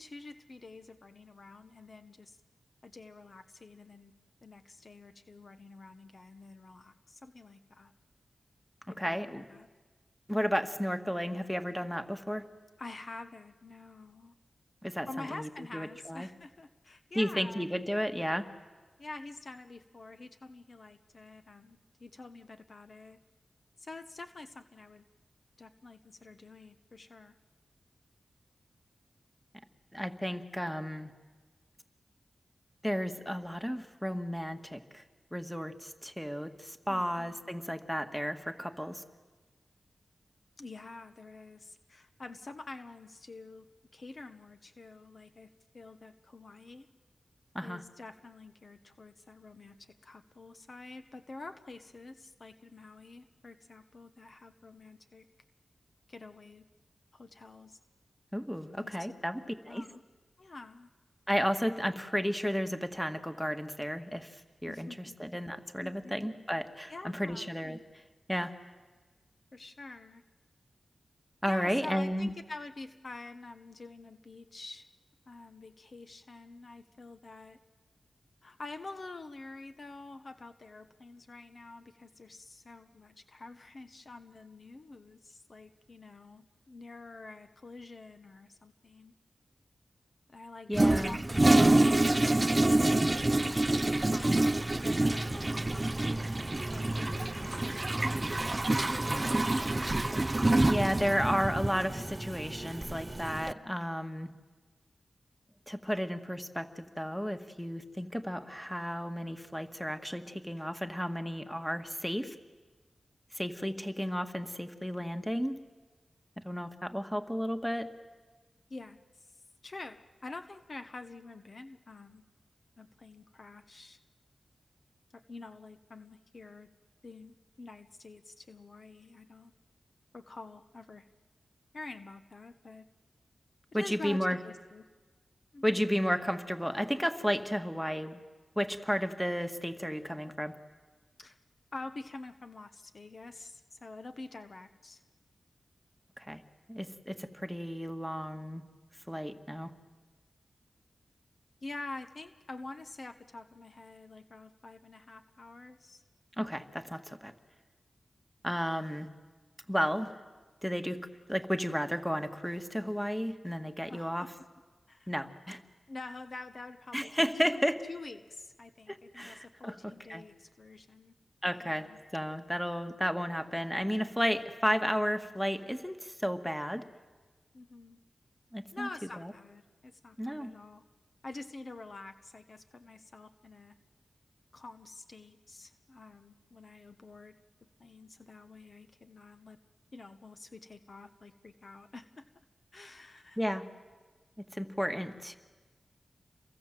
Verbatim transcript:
two to three days of running around, and then just a day relaxing, and then the next day or two running around again, and then relax, something like that. Okay. What about snorkeling? Have you ever done that before? I haven't, no. Is that Well, my something you husband think you would has. try? Do you think he Yeah, would do it? Yeah. yeah, he's done it before. He told me he liked it. Um, he told me a bit about it. So it's definitely something I would definitely consider doing for sure. I think um, there's a lot of romantic resorts too, spas, hmm things like that there for couples. Yeah, there is. Um, some islands do cater more too. Like I feel that Kauai Uh-huh. is definitely geared towards that romantic couple side, but there are places like in Maui, for example, that have romantic getaway hotels. Ooh, okay. That would be nice. Um, yeah. I also, I'm pretty sure there's a botanical gardens there if you're interested in that sort of a thing, but I'm pretty Yeah, sure there is. Yeah. for sure. All Yeah, right. so I think And that would be fun. Um, doing a beach um, vacation. I feel that I am a little leery though about the airplanes right now because there's so much coverage on the news, like, you know, near a collision or something. I like to yeah. watch the news and um, listen to the podcasts like that. Yeah, there are a lot of situations like that. Um, to put it in perspective, though, if you think about how many flights are actually taking off and how many are safe, safely taking off and safely landing, I don't know if that will help a little bit. Yes, true. I don't think there has even been um, a plane crash, or, you know, like from here, the United States to Hawaii. I don't recall ever hearing about that, but it Would is you be more relatively safe. would you be more comfortable? I think a flight to Hawaii, which part of the States are you coming from? I'll be coming from Las Vegas, so it'll be direct. Okay. It's it's a pretty long flight now. Yeah, I think I want to say off the top of my head, like around five and a half hours. Okay, that's not so bad. Um, well, do they do like would you rather go on a cruise to Hawaii and then they get you off? No. No, that that would probably take two two weeks. I think. I think that's a fourteen Okay. day excursion. Okay, so that'll that won't happen. I mean, a flight, five hour flight isn't so bad. hmm It's No, not it's too not bad. bad. It's not bad No. at all. I just need to relax. I guess put myself in a calm state um, when I aboard the plane, so that way I can not let you know once we take off, like freak out. Yeah, it's important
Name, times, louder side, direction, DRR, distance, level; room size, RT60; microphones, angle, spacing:
voice 1, 0.0-2.4 2.8-4.1 4.4-7.9 8.9-9.7 12.8-14.3 15.1-17.7 19.0-23.2 23.8-25.1 25.6-27.3 36.9-37.4 40.6-43.7 43.9-46.9 47.6-55.2 56.1-56.6 57.1-57.8 58.8-59.0 59.7-60.0 60.4-60.9 64.7-65.2 65.8-66.4 66.9-67.5 69.5-70.2 71.5-74.9 75.3-77.6 78.4-89.1 90.3-98.4 118.7-119.3 119.6-122.2 122.8-124.0 125.1-126.7 127.0-129.5 130.1-131.1 131.7-132.9 133.7-134.8 135.5-135.8 141.2-141.4 141.7-145.0 151.6-156.0 163.9-164.3 164.9-165.1 165.9-167.6 167.9-171.1 171.5-172.0 177.5-178.0 178.7-180.8 181.2-183.7 184.5-187.3 187.8-189.6 189.9-192.3 192.7-193.4, left 3 dB, 55° left, 9 dB, 1.2 m, -47 dB
voice 2, 9.0-9.5 10.3-12.4 14.8-16.3 17.2-18.5 29.9-31.1 32.8-35.0 35.3-39.0 47.5-47.8 58.3-59.4 59.7-59.8 61.3-64.9 65.2-67.8 68.3-68.5 71.4-72.3 90.7-91.2 100.7-104.3 105.7-112.3 113.3-115.6 116.4-117.9 133.7-134.4 135.6-138.2 138.6-140.6 146.2-146.4 146.7-148.6 149.1-149.7 156.4-157.3 158.4-159.1 159.7-160.2 160.6-161.0 161.3-164.3 165.1-165.6 166.9-167.8 168.9-170.2 171.4-171.9 172.1-176.8 178.5-178.9 180.2-180.5 193.4-193.7 194.4-195.4, equal, 5° left, 7 dB, 1.9 m, -33 dB
Toilet flush, 90.7-103.5, right 2 dB, 30° right, 0.7 m, -27 dB
29.0 x 23.0 x 7.7 m, 1.3 s
cardioid pair, 55°, 0 cm